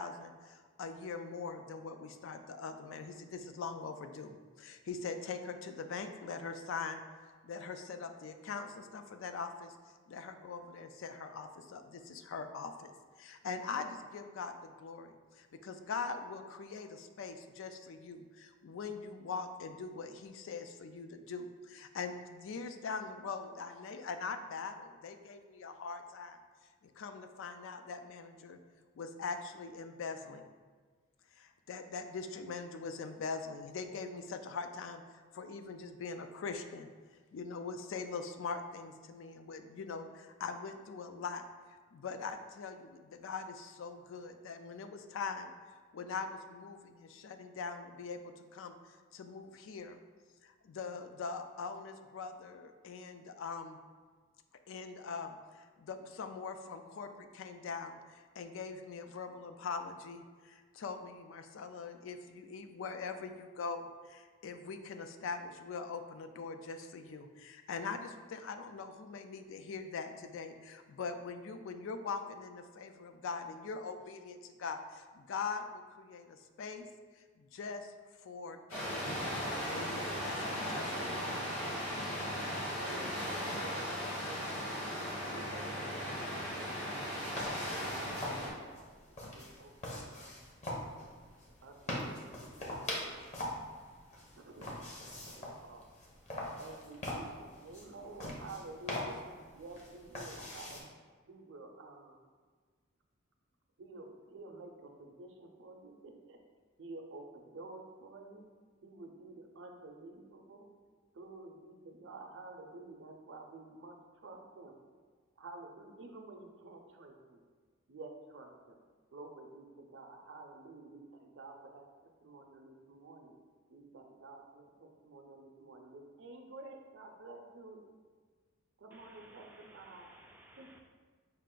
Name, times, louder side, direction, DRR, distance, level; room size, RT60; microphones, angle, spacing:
voice 1, 0.0-9.8 10.1-12.9 13.2-26.4 26.8-28.6 29.0-30.5 31.3-35.0 35.3-36.9 37.3-41.4 41.7-50.0 50.4-53.8 54.7-76.9 77.1-77.9 78.2-78.6 78.8-79.1 79.6-81.5, left 4 dB, 65° left, 8 dB, 0.4 m, -42 dB
sound 1, 78.7-88.5, equal, 85° left, 1.5 m, -37 dB
voice 2, 82.8-84.8 85.1-87.4 87.6-88.9 89.4-90.4 91.6-93.3 94.4-94.8 95.0-95.8 96.6-99.2 99.5-100.8 101.3-102.2 103.8-106.4 106.8-108.4 108.8-110.7 111.1-113.9 114.2-114.7 115.4-117.4 117.9-118.8 119.1-121.9 122.2-123.3 123.7-127.8 128.8-130.1 130.6-130.7, right 2 dB, 65° right, 2 dB, 0.5 m, -51 dB
sound 2, 87.3-100.8, left 1 dB, 35° left, 0.8 m, -43 dB
voice 3, 128.9-130.8, right 1 dB, 10° right, 1 dB, 0.4 m, -59 dB
5.5 x 2.5 x 3.7 m, 1.5 s
head